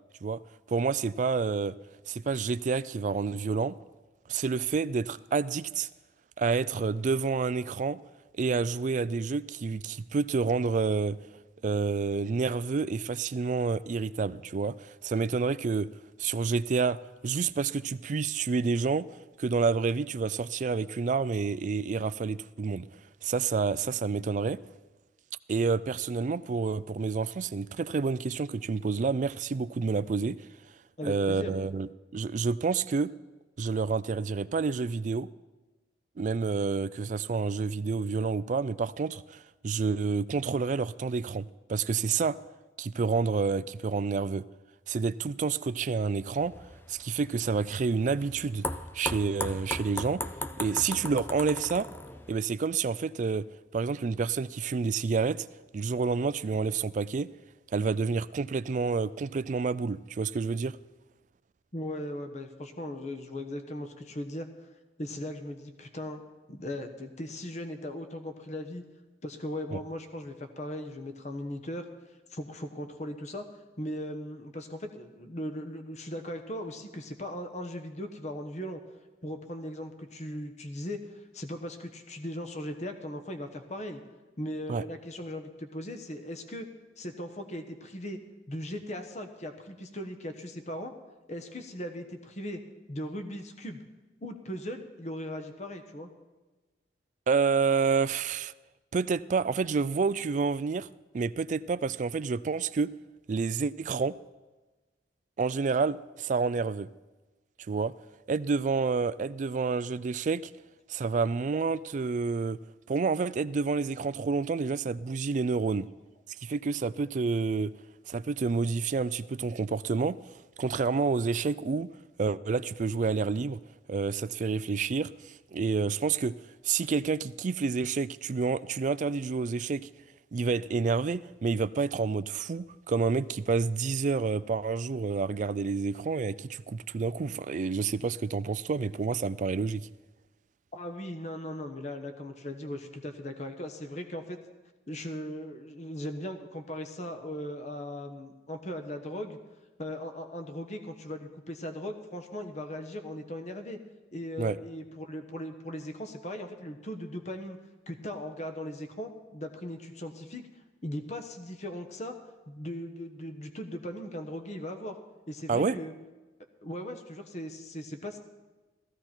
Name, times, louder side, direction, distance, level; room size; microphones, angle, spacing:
voice 1, 0.7-1.7 2.1-3.8 4.3-5.9 6.4-8.0 8.3-11.2 11.6-15.9 16.2-19.1 19.4-22.9 23.2-24.6 25.5-30.4 31.0-33.1 33.6-35.3 36.2-42.4 42.8-44.4 44.9-46.5 46.9-48.7 48.9-50.2 50.6-51.9 52.3-53.4 53.7-55.5 55.7-57.3 57.7-60.8 69.7-69.8 84.7-84.8 97.3-98.5 98.9-100.9 101.1-102.9 103.3-104.1 105.4-106.9 107.7-107.9 108.3-110.5 110.9-112.6 112.9-115.9 116.4-117.7 118.1-120.2 120.6-121.9 122.2-123.6 123.9-126.3 126.6-129.9 130.3-139.9 154.4-154.6 165.5-165.8, right 4 dB, 45° right, 0.3 m, -29 dB
voice 2, 31.0-31.5 61.7-64.5 65.0-66.2 66.5-68.8 69.2-71.8 72.3-73.5 73.8-78.8 79.2-84.0 84.4-86.7 87.0-88.2 88.5-90.9 91.3-92.6 92.9-93.8 94.2-96.1 140.7-144.4 144.9-149.4 149.8-153.8 154.1-157.6 157.9-160.4 160.8-162.1 162.5-165.0 165.3-165.9 166.6-168.2, left 1 dB, 40° left, 1.1 m, -38 dB
sound 1, 46.4-52.4, left 2 dB, 10° left, 0.5 m, -37 dB
16.0 x 14.5 x 4.5 m
head